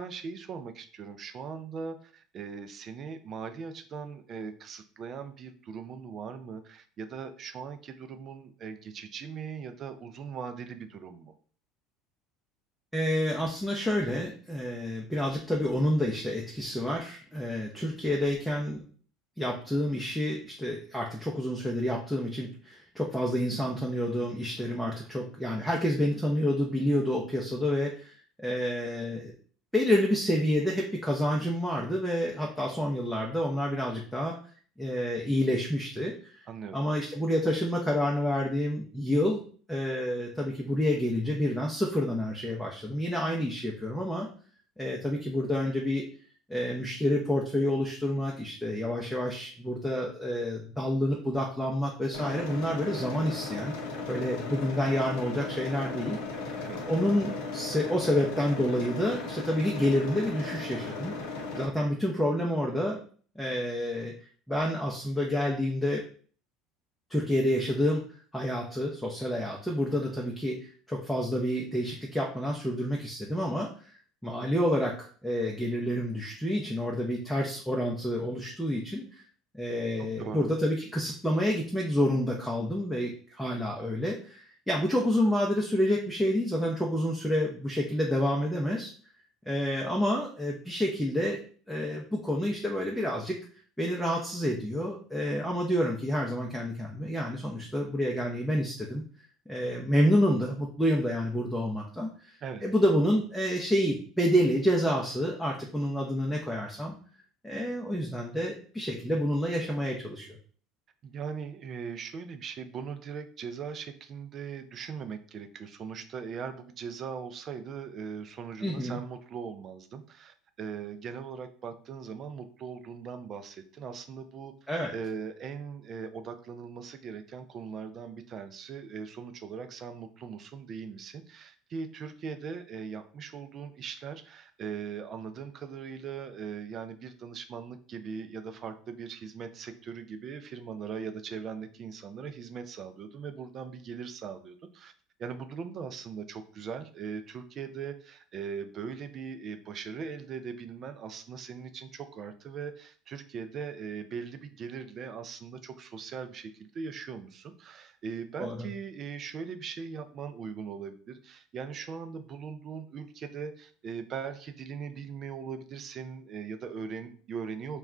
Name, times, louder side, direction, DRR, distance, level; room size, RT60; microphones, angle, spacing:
voice 1, 0.0-11.4 36.5-36.8 56.6-56.8 80.2-80.5 102.4-102.6 111.0-124.5 124.9-144.9 145.2-167.8, right 6 dB, 45° right, 9 dB, 0.4 m, -40 dB
voice 2, 12.9-18.8 19.4-29.3 29.7-34.4 34.8-36.4 36.7-39.4 39.7-44.3 44.8-46.0 46.5-53.7 54.1-56.2 56.9-61.1 61.6-63.0 63.4-64.1 64.5-66.1 67.1-68.0 68.3-74.0 74.2-79.2 79.5-88.9 89.5-91.4 91.7-93.4 93.8-99.0 99.5-102.3 102.6-107.0 107.4-110.4 118.6-119.0 124.7-124.9 158.4-158.6, equal, 5° left, -2 dB, 0.6 m, -29 dB
sound 1, 52.1-61.7, left 3 dB, 75° left, 0.6 m, -36 dB
2.3 x 2.1 x 3.6 m, 0.44 s
hypercardioid pair, 85°, 0 cm